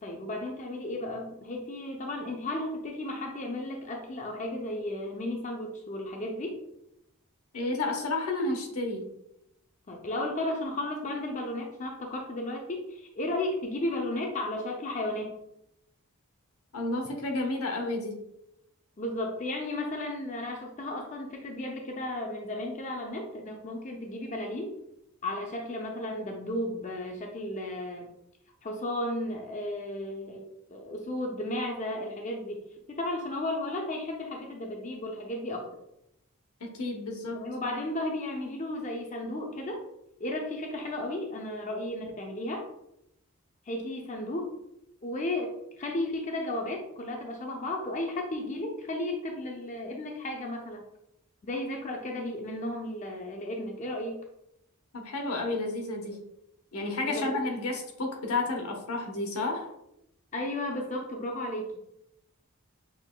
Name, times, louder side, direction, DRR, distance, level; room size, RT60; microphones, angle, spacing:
voice 1, 0.0-6.6 9.9-15.3 19.0-24.7 25.2-28.1 28.6-30.4 30.7-35.7 37.3-39.8 40.2-42.7 43.7-44.6 45.0-45.5 45.8-50.8 51.4-54.2 57.0-57.4 60.3-61.7, left 1 dB, 35° left, 1 dB, 0.5 m, -34 dB
voice 2, 7.5-9.1 16.7-18.2 36.6-37.4 54.9-56.2 56.7-59.7, left 2 dB, 80° left, 2 dB, 0.9 m, -31 dB
6.4 x 3.0 x 2.2 m, 0.83 s
head